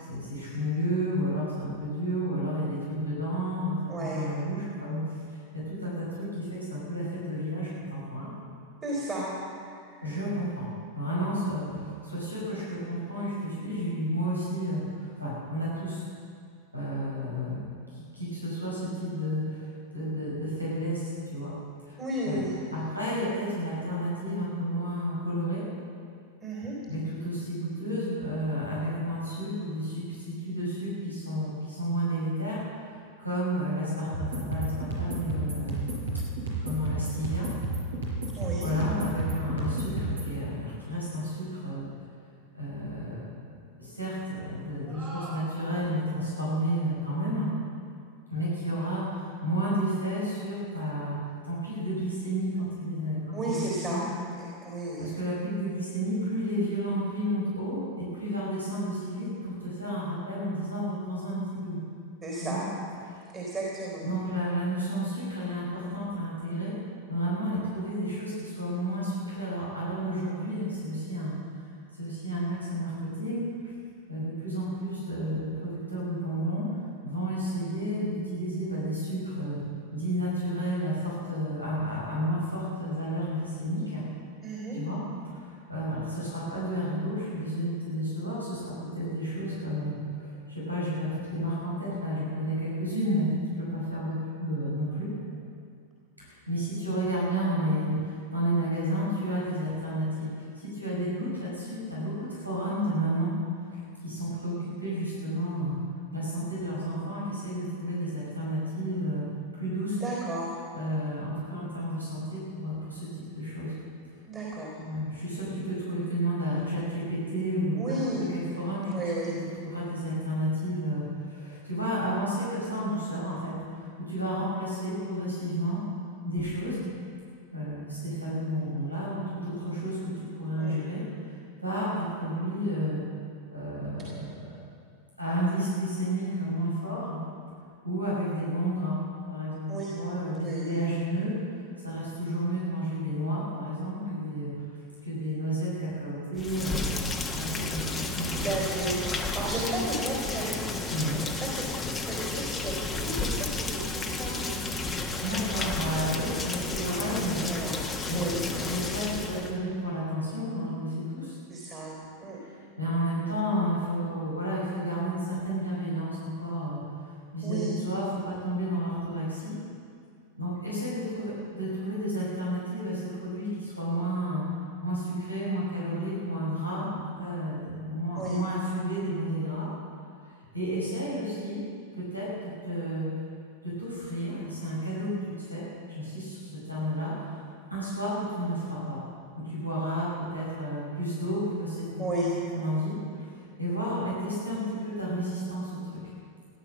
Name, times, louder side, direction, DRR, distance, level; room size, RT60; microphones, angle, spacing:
voice 1, 0.1-8.3 10.0-10.7 10.9-16.1 16.7-17.6 18.1-21.5 21.8-22.0 22.2-22.4 22.7-25.6 26.9-32.9 33.2-36.0 36.6-37.5 38.6-41.9 42.5-43.3 43.8-47.5 48.3-51.2 51.4-54.0 55.0-61.8 62.4-62.6 63.1-63.3 64.0-66.7 67.1-71.4 72.0-73.4 74.1-79.6 79.9-84.0 84.7-85.0 85.2-93.3 93.6-95.1 96.2-103.3 103.7-105.8 106.1-109.2 109.5-110.0 110.7-113.1 113.3-113.7 114.8-118.0 118.3-118.9 119.6-123.5 124.1-125.8 126.2-126.8 127.5-131.3 131.6-133.0 133.5-134.5 135.2-137.2 137.8-139.0 139.3-144.5 145.0-148.5 150.9-151.2 155.2-157.4 158.1-161.3 162.4-166.8 167.3-169.6 170.3-174.4 174.8-179.7 180.5-181.6 181.9-182.3 182.6-183.1 183.6-185.1 185.4-187.4 187.7-189.0 189.4-192.0 192.5-195.8, equal, 90° right, -6 dB, 5.6 m, -31 dB
voice 2, 3.9-4.2 8.8-10.2 22.0-22.6 26.4-26.8 38.4-38.8 44.9-45.4 53.3-54.0 54.4-55.1 62.2-62.7 63.3-64.1 84.4-84.8 109.9-110.6 114.3-114.8 117.7-118.2 118.9-119.4 130.6-130.8 139.7-140.0 140.4-140.8 148.4-151.0 151.3-151.6 152.0-154.5 156.7-157.8 158.1-158.4 161.5-161.9 162.2-162.4 167.4-167.8 178.2-178.4 192.0-192.4, right 1 dB, 20° right, -3 dB, 3.9 m, -34 dB
sound 1, 34.1-40.3, right 2 dB, 70° right, 5.0 m, -32 dB
Rain, 146.3-159.5, left 3 dB, 15° left, 1.4 m, -32 dB
16.5 x 11.5 x 7.6 m, 2.3 s
figure-of-eight pair, 90°, 0 cm